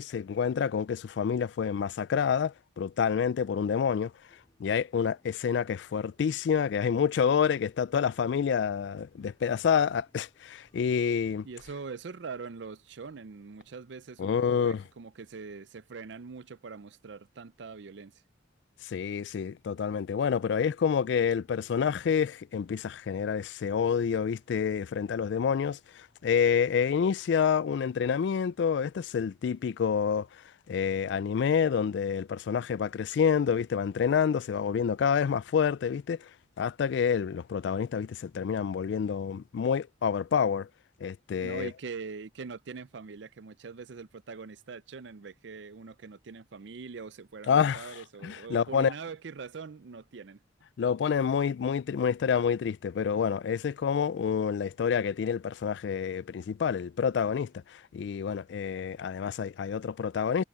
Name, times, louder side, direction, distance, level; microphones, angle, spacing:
voice 1, 0.0-4.1 4.6-11.5 14.2-14.8 18.8-30.3 30.7-36.3 36.6-40.7 41.0-41.7 47.5-48.9 50.8-60.4, left 7 dB, 65° left, 0.3 m, -28 dB
sound 1, 4.3-11.9, equal, 20° left, 5.0 m, -67 dB
voice 2, 11.4-18.1 41.4-50.4, right 5 dB, 70° right, 0.5 m, -43 dB
head